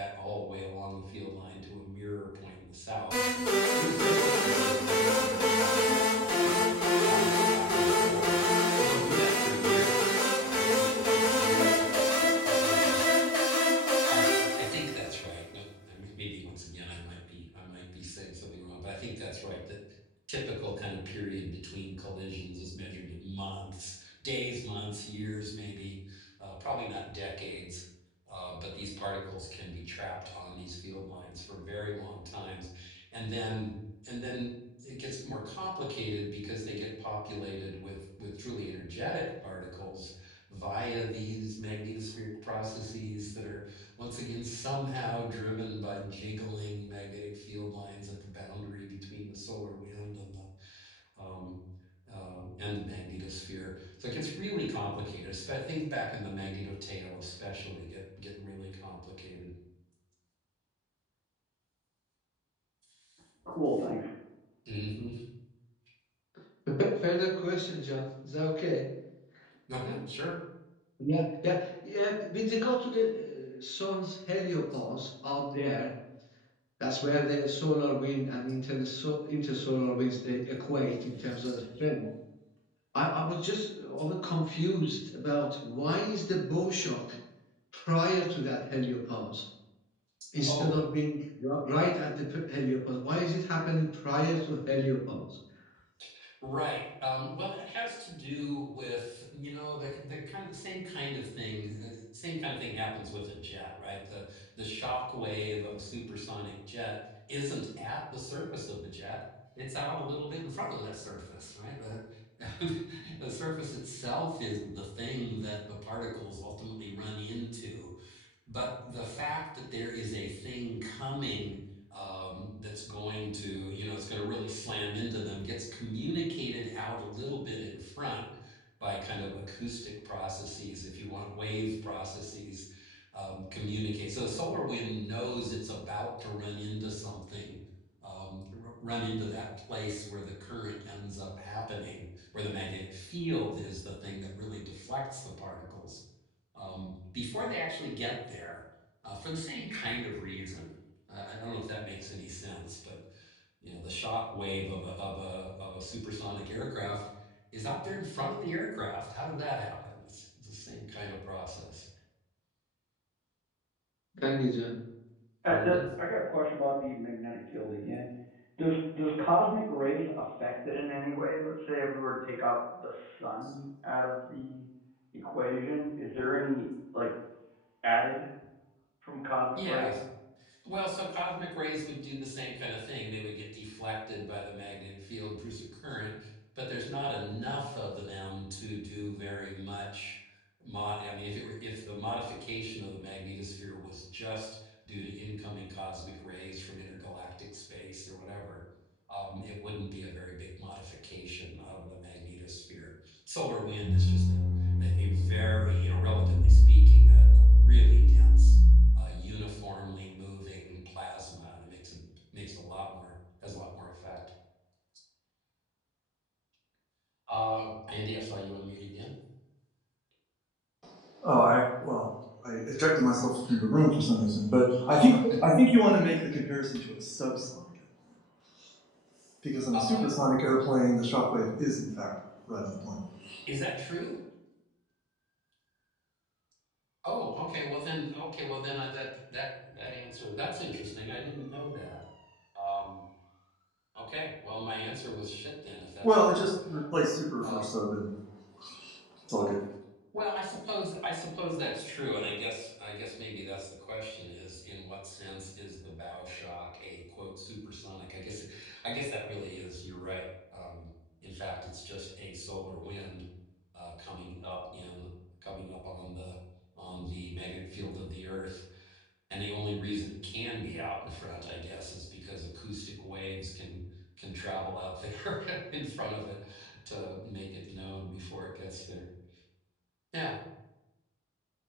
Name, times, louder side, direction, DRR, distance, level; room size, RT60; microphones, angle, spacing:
voice 1, 0.0-13.0 14.1-19.8 20.3-27.8 28.3-33.7 34.0-34.5 34.8-51.5 52.1-59.5 64.6-65.2 69.7-70.4 81.5-81.6 90.4-90.8 96.0-107.0 107.3-109.2 109.6-121.5 121.9-137.6 138.0-146.0 146.5-148.6 149.0-150.7 151.1-157.3 157.5-161.9 165.5-165.9 173.4-173.5 179.6-180.0 180.4-190.2 190.6-198.6 199.1-208.6 208.9-212.0 212.3-213.1 213.4-214.2 217.3-219.1 224.9-225.1 229.7-230.1 233.5-234.2 237.0-242.2 242.5-243.0 243.9-246.5 247.4-247.6 250.1-260.9 261.2-263.2 263.7-265.1 265.4-266.3 266.8-269.0 269.3-273.8 274.2-279.0 280.1-280.4, equal, 75° right, -4 dB, 0.9 m, -39 dB
sound 1, 3.1-15.3, left 1 dB, 20° left, 0.8 m, -26 dB
voice 2, 63.4-64.1 165.4-168.1 168.6-174.6 175.1-176.7 176.9-177.1 177.8-178.3 179.0-179.9, right 1 dB, 30° right, -9 dB, 1.2 m, -32 dB
voice 3, 66.7-68.9 69.3-69.5 71.0-75.9 76.8-82.1 82.9-87.2 87.7-89.5 90.3-95.4 164.2-164.7, equal, 70° left, -2 dB, 0.6 m, -31 dB
sound 2, 203.8-209.2, equal, 55° right, 1.1 m, -18 dB
voice 4, 220.8-222.1 222.4-227.6 228.6-228.7 229.4-229.8 230.2-232.1 232.5-233.0 246.0-248.1 248.6-249.0 249.3-249.5, equal, ahead, -9 dB, 0.4 m, -26 dB
2.8 x 2.0 x 2.2 m, 0.89 s
head